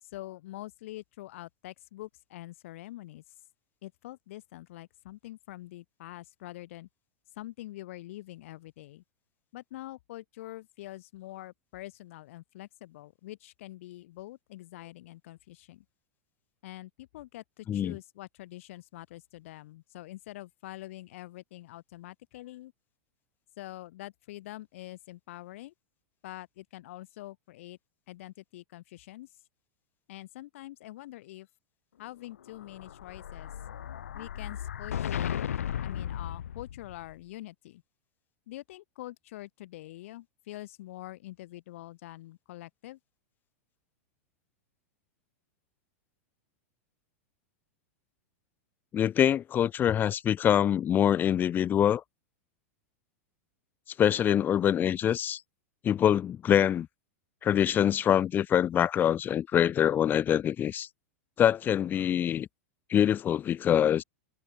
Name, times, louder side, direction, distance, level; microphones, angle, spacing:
voice 1, 0.0-3.2 3.8-6.9 7.4-9.0 9.5-15.9 16.6-22.7 23.6-25.7 26.2-27.8 28.1-29.3 30.1-31.5 32.0-33.5 34.1-35.5 35.8-37.8 38.5-43.0, left 16 dB, 65° left, 6.8 m, -45 dB
Explosion, 32.5-37.1, left 9 dB, 90° left, 6.0 m, -35 dB
voice 2, 48.9-52.0 54.0-55.4 55.8-56.9 57.4-60.9 61.4-62.5 62.9-64.0, left 10 dB, 25° left, 1.2 m, -24 dB
hypercardioid pair, 130°, 8 cm